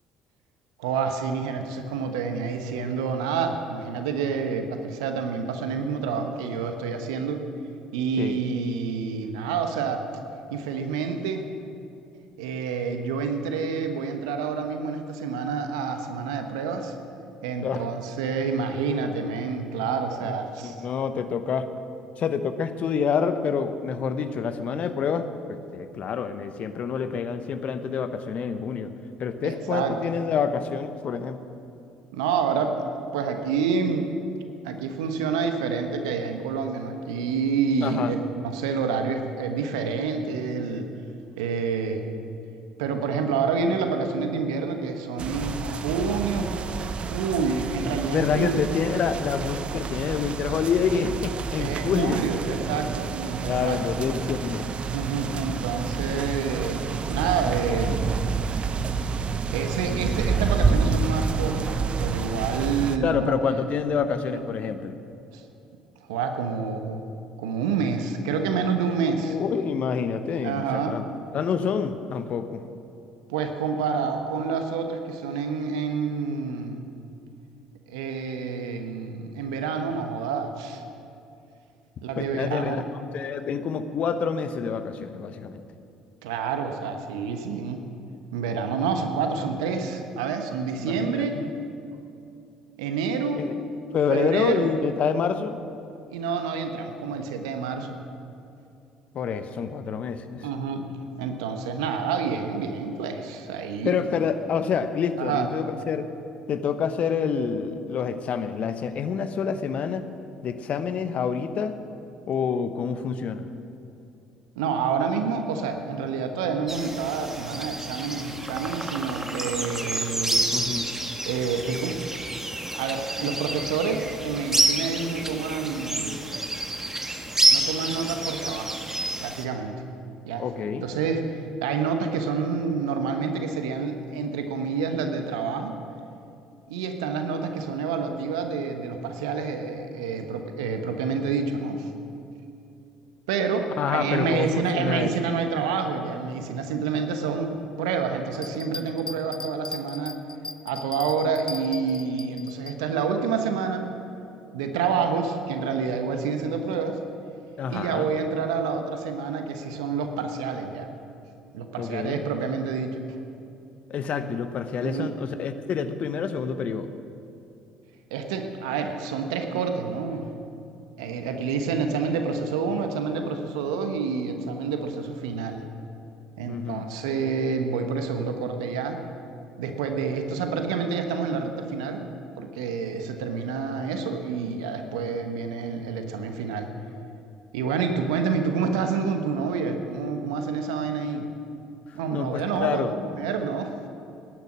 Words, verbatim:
O así, Níger. Entonces, como te venía diciendo, nada, imagínate que Patricia también pasó en el mismo trabajo que yo estoy haciendo. Sí. Y nada, o sea, infelizmente, eh, yo entré, voy a entrar ahora mismo en esta semana a semana de pruebas. Entonces, imagínate, men, claro, o sea, No, te toca, o sea, te toca estudiar, pero mejor dicho, la semana de pruebas, pues, eh, claro, en el- siempre uno le pegan siempre antes de vacaciones en junio. Pero ustedes, ¿cuánto exacto. tienen de vacaciones, por ejemplo? No, ahora, pues aquí, aquí funciona diferente que allá en Colombia, ¿no? Aquí, Ajá. eh, no sé, el horario es, es diferente, el- eh, pero por ejemplo, ahora vienen las vacaciones de invierno que son junio, uy, en Es realidad verdad que usted tiene la, la música, tiene el Winter Holiday en, en en julio. julio, exacto. Claro, entonces entiendo. Entonces, nada, eh, ese, este, estas vacaciones son más cortas, Claro, pero igual, ¿cuánto tienen de vacaciones, por ejemplo? joda, como, como un mes, creo que menos de un mes. Uy, imagínate, o sea, Ajá. ah, no son tampoco. Pues comparado con las otras que son en, en, eh, en verano, no jodas. Las de Pues las de verano verano, ustedes ven como cuatro meses de vacaciones, básicamente. claro, o sea, sí, sí. En verano no, son cuatro, son tres. A ver, son diciembre, enero, En febrero y febrero, mitad de marzo, y no, no, y entramos como el siete de marzo. por eso son cuatro meses. Ujú. Entonces, nada, bien, bien, pues Pero, ahí. pero, o sea, listo, a ti te toca Ajá. hacer, te toca hacer el- los exámenes. La se- ¿Es una sola semana de exámenes ahorita o cómo funciona? No, ahora mismo, o sea, en realidad todavía no hemos comenzado la semana de exámenes, exámenes, sino Ujú. que eh, es- a ver, los profesores en medicina ellos no toman, no toman notas por trabajo, prácticamente. ¿Ya? Ok. Entonces, hay notas que son normalmente que serían, entre comillas, las de trabajo, y están las notas que son evaluativas de, de los parciales eh, eh, prop- eh, propiamente dicho, ¿no? Pero Ajá, ahí en pero ¿cómo medicina, en funciona eso? medicina no hay trabajo, ya en medicina simplemente son pruebas, entonces siempre tengo pruebas toda la semana, a toda hora, y entonces esta es la última semana de trabajos, que en realidad igual siguen siendo pruebas, y ya voy a Ajá, entrar a la otra semana que sí son los parciales ya, los ok. parciales propiamente dicho. Exacto, y los parciales son, o sea, Ujú. este sería tu primero o segundo periodo. Este, a ver, son tres cortes, ¿no? Eh, aquí le dicen examen de proceso uno, examen de proceso dos y examen de proceso final. Ujú. Entonces voy por el segundo corte ya. Después de esto, o sea, prácticamente ya estamos en la recta final, porque se termina eso y ya después viene el, el examen final. Y bueno, y tú cuéntame, ¿tú cómo estás haciendo con tu novia? ¿Cómo, cómo hacen esa vaina ahí? No, No, pues novia no, claro. mujer, ¿no?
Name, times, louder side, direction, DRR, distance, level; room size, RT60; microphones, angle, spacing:
voice 1, 0.8-7.5 7.9-10.1 10.5-11.4 12.4-16.9 17.4-20.7 29.4-30.0 32.1-32.8 33.1-34.1 34.6-40.9 41.4-42.1 42.8-46.8 47.1-48.6 51.6-53.8 54.9-58.0 59.5-63.3 64.3-64.4 65.3-65.4 66.1-67.0 67.4-69.3 70.4-71.0 73.3-76.8 77.9-80.8 82.0-82.8 86.2-87.8 88.3-91.4 92.8-93.4 94.1-94.7 96.1-98.0 100.4-100.9 101.2-104.0 105.2-105.5 114.6-120.4 121.2-122.0 122.8-126.2 127.5-128.8 129.2-129.8 130.2-130.5 130.8-135.8 136.7-141.9 143.3-150.2 150.6-153.9 154.5-157.0 157.7-160.9 161.5-163.0 164.2-164.3 164.8-165.1 168.1-170.3 171.0-175.6 176.4-179.0 179.6-182.1 182.4-186.7 187.5-191.3 191.9-193.9, right 5 dB, 75° right, 6 dB, 1.1 m, -28 dB
voice 2, 20.6-21.7 22.2-28.9 29.2-31.4 37.8-38.1 48.1-52.2 53.4-54.7 63.0-65.0 69.0-71.1 71.3-72.6 82.2-82.8 83.1-85.6 90.8-91.5 93.4-93.5 93.9-95.6 99.1-100.5 103.8-106.0 106.5-110.1 110.4-111.8 112.3-113.5 120.5-120.9 130.4-130.9 143.8-145.1 157.6-158.1 161.8-162.2 163.9-166.9 176.5-176.9 192.1-193.0, left 6 dB, 50° left, 10 dB, 1.0 m, -27 dB
sound 1, 45.2-63.0, right 5 dB, 40° right, 0.8 m, -29 dB
sound 2, 116.7-129.4, right 2 dB, 15° right, 1.5 m, -28 dB
Bell, 148.3-152.8 153.2-153.3, left 3 dB, 25° left, 0.6 m, -38 dB
18.5 x 11.0 x 6.3 m, 2.7 s
hypercardioid pair, 55°, 3 cm